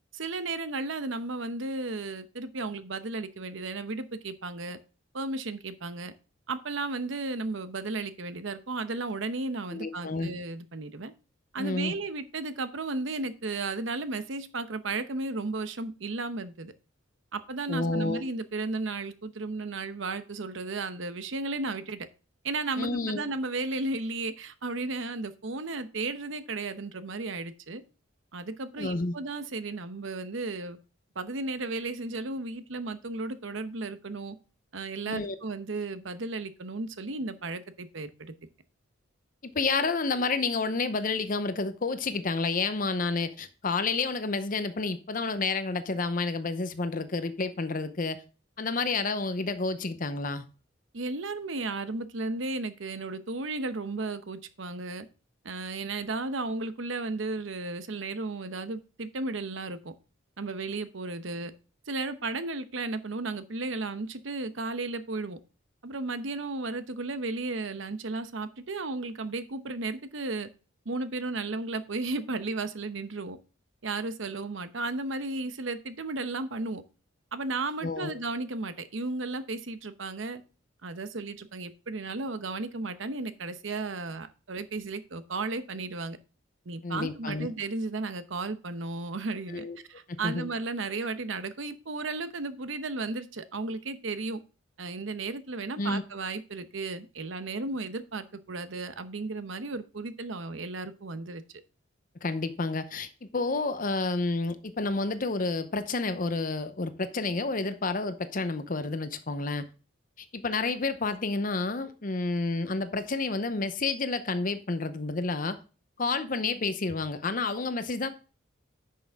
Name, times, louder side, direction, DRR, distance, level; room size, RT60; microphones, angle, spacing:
voice 1, 0.1-4.8 5.1-6.1 6.5-11.1 11.5-16.7 17.3-22.1 22.4-27.8 28.3-30.8 31.1-34.3 34.7-38.3 50.9-55.1 55.4-59.9 60.4-61.5 61.9-65.4 65.8-70.5 70.8-73.4 73.8-76.8 77.3-80.4 80.8-86.2 86.7-94.4 94.8-101.4, right 3 dB, 70° right, 11 dB, 0.9 m, -34 dB
voice 2, 9.7-10.3 11.6-11.9 17.7-18.2 22.8-23.3 28.8-29.1 35.1-35.3 39.4-48.2 48.6-50.5 77.8-78.2 86.8-87.5 89.5-89.8 90.1-90.5 95.8-96.0 102.2-109.6 110.2-115.6 116.0-118.1, left 3 dB, 45° left, 11 dB, 0.7 m, -30 dB
10.5 x 6.2 x 3.5 m, 0.34 s
head